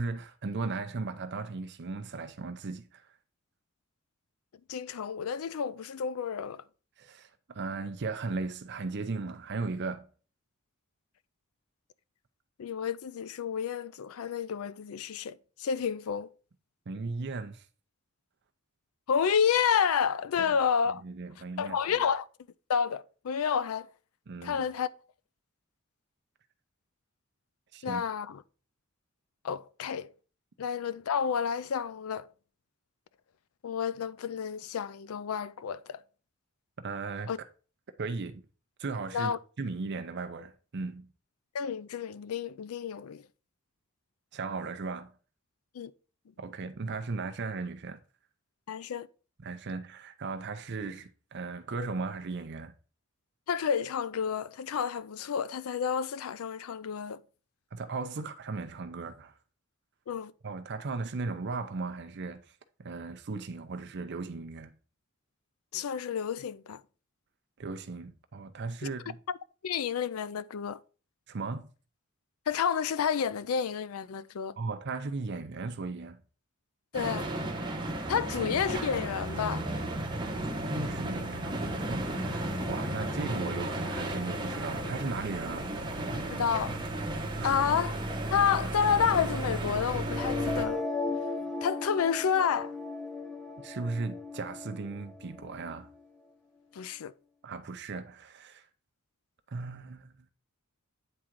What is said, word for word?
是很多男生把它当成一个形容词来形容自己。金城武，但金城武不是中国人了。嗯，也很类似，很接近了。还有一个，以为自己是吴彦祖，还能以为自己是谁？谢霆锋、彭于晏。彭于晏。对对对了，对对，彭于哎，彭晏。于晏我还挺知道的，彭于晏我还看嗯，了他。行。那 OK，那轮到我来想了，我能不能想一个外国的？嗯，可可以，最好是那我知名一点的外国人。嗯，知名知名，一定一定有名。想好了是吧嗯，？OK，那他是男生还是女生？男生。男生。然后他是嗯、呃歌手吗？还是演员？他可以唱歌，他唱的还不错，他才在奥斯卡上面唱歌的。他在奥斯卡上面唱歌。嗯，哦，他唱的是那种 rap 吗？还是嗯、呃抒情或者是流行音乐？算是流行吧。流行。哦，他是电影里面的歌，什么？他唱的是他演的电影里面的歌。哦，他还是个演员，所以对，他主业是演员吧？主业是演员。哇，那这个我有可能还真就不知道，他是哪里人啊？不知道啊？他加拿大还是美国的？我不太记得了。他特别帅。是不是贾斯汀比伯呀？不是。啊，不是。嗯，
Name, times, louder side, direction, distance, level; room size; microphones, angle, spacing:
voice 1, 0.0-3.1 7.0-10.0 16.9-17.6 20.4-20.6 21.0-22.0 24.3-24.7 27.7-28.0 36.8-37.3 38.0-38.4 38.8-41.1 44.3-45.1 46.4-48.0 49.4-52.7 57.7-59.3 60.4-62.4 62.8-64.7 67.6-69.2 71.3-71.7 74.6-76.2 80.6-85.8 87.4-87.6 93.6-95.9 97.4-98.7 99.5-100.1, right 3 dB, 55° right, 0.6 m, -37 dB
voice 2, 4.7-6.6 12.6-16.3 19.1-21.0 21.6-22.2 22.7-23.9 24.4-24.9 27.8-28.4 29.4-30.1 30.6-32.3 33.6-36.0 37.3-37.4 39.1-39.4 41.5-43.2 45.7-45.9 48.7-49.1 53.5-57.2 60.1-60.3 65.7-66.8 69.3-69.4 69.6-70.8 72.5-74.6 76.9-77.3 78.1-79.7 86.3-86.7 87.4-87.9 88.3-90.9 91.6-92.7 96.7-97.1, left 7 dB, 80° left, 0.4 m, -30 dB
sound 1, 76.9-90.7, right 1 dB, 20° right, 1.0 m, -34 dB
sound 2, 89.9-95.9, left 3 dB, ahead, 0.5 m, -36 dB
8.7 x 3.7 x 4.5 m
head